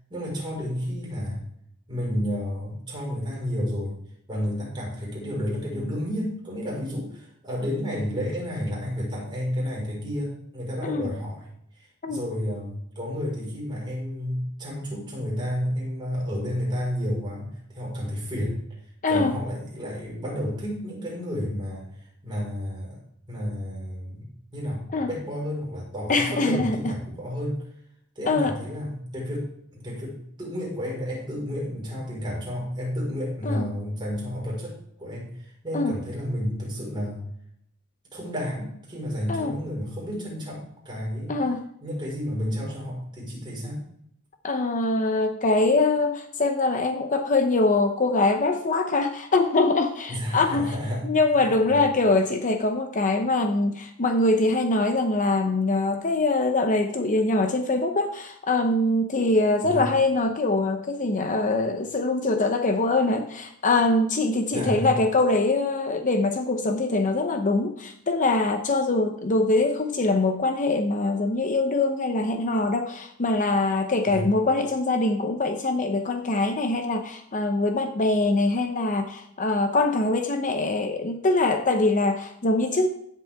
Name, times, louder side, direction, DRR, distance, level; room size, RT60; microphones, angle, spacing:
voice 1, 0.1-1.4 1.9-4.0 4.3-11.5 11.7-18.6 19.1-21.9 22.2-27.6 28.1-37.2 38.1-41.4 41.8-43.8 50.1-51.0 51.7-51.8 59.6-59.9 64.5-64.9 74.1-74.3, equal, 20° right, -4 dB, 4.7 m, -31 dB
voice 2, 26.1-26.9 28.3-28.5 33.4-33.7 35.7-36.0 39.3-39.5 41.3-41.6 44.4-50.7 51.0-82.9, left 2 dB, 35° left, 6 dB, 0.7 m, -23 dB
16.0 x 7.6 x 3.5 m, 0.71 s
head